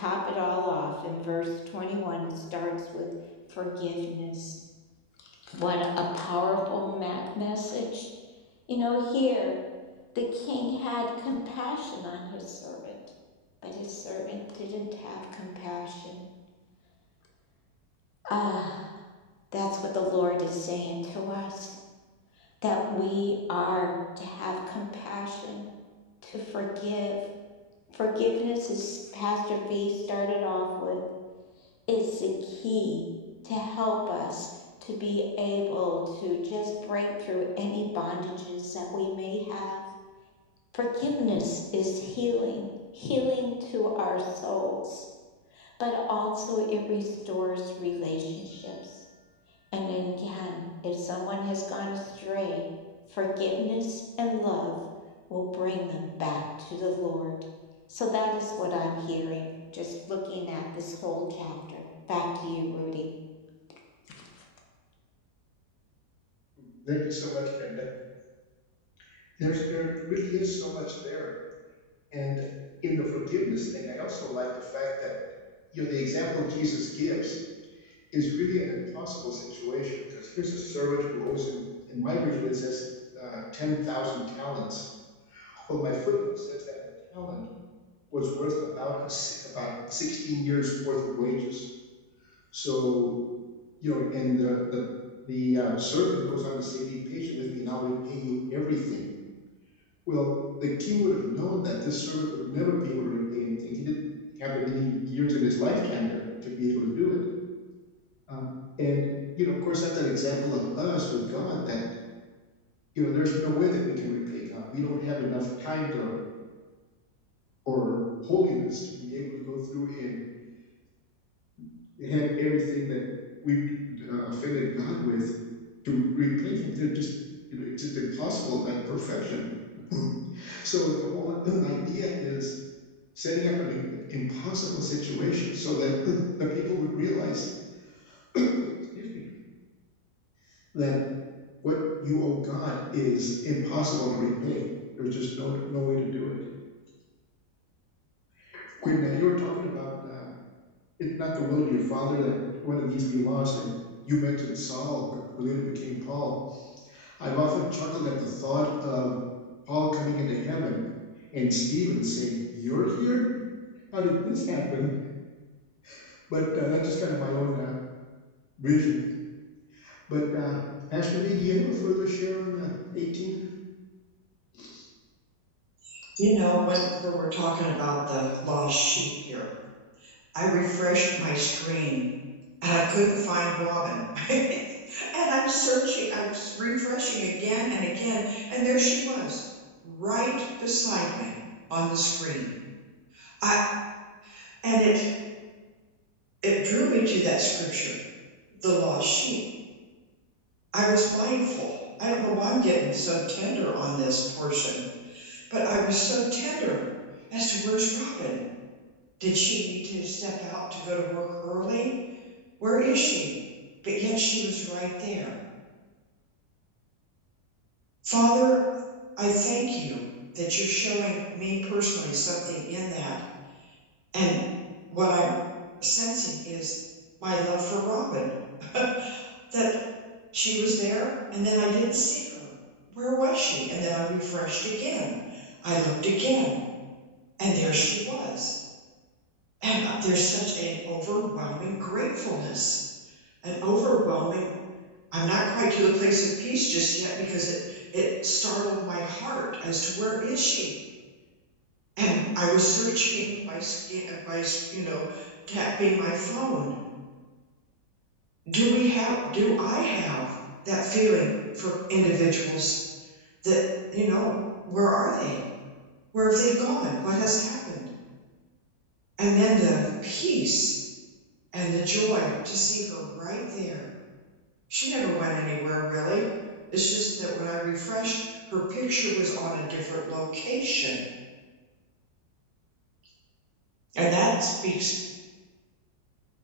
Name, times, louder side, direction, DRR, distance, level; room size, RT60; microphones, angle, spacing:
voice 1, 0.0-3.1 3.5-4.6 5.2-8.1 8.7-9.6 10.1-13.0 13.6-16.2 18.2-18.9 19.5-21.8 22.6-25.6 26.2-27.3 27.9-31.0 31.9-33.0 33.4-34.5 34.8-39.8 40.7-42.7 42.9-45.0 45.5-49.0 49.7-52.6 53.1-54.8 55.3-57.4 57.9-63.1 64.1-64.4, left 3 dB, 85° left, 0 dB, 1.3 m, -31 dB
voice 2, 66.6-67.8 69.4-71.3 72.1-72.5 72.8-75.1 75.7-77.4 77.8-81.6 81.9-82.8 83.1-84.9 85.3-86.9 87.1-87.4 88.1-91.7 92.5-93.1 93.8-94.8 95.3-99.0 100.1-100.3 100.6-103.9 104.4-107.2 108.3-108.4 108.8-109.1 109.4-111.8 113.0-116.1 117.7-120.2 121.6-121.7 122.0-123.0 123.4-125.3 125.8-127.1 127.5-129.4 129.9-130.1 130.3-132.5 133.2-137.5 138.1-138.7 138.9-139.2 140.7-141.0 141.6-144.6 145.0-146.4 148.4-150.3 151.0-152.4 152.6-153.8 154.1-155.1 155.4-159.2 159.7-160.8 161.3-163.4 163.9-164.9 165.8-167.7 168.6-169.0 169.7-170.6 170.9-173.5 174.5-174.8, left 3 dB, 70° left, -5 dB, 1.5 m, -29 dB
voice 3, 175.9-179.5 180.0-182.1 182.6-184.6 184.9-189.4 189.8-190.3 190.6-191.4 191.7-192.5 193.1-193.6 194.2-195.1 196.4-198.0 198.6-199.4 200.7-206.9 207.3-208.4 209.2-211.9 212.6-213.4 213.8-215.4 218.0-218.6 219.2-220.1 220.3-223.1 224.1-224.4 224.9-225.3 225.8-226.7 227.2-228.3 228.7-229.7 230.3-232.5 232.9-236.6 237.4-238.5 239.6-242.8 243.4-244.5 245.1-250.7 252.0-256.8 258.5-260.3 260.6-262.8 263.4-263.6 263.9-264.3 264.7-265.4 266.1-267.9 269.2-270.7 271.5-273.9 274.7-276.3 276.7-278.1 278.5-281.0 283.9-285.0, right 1 dB, 75° right, -6 dB, 1.7 m, -26 dB
4.0 x 3.2 x 2.3 m, 1.3 s
omnidirectional pair, 1.9 m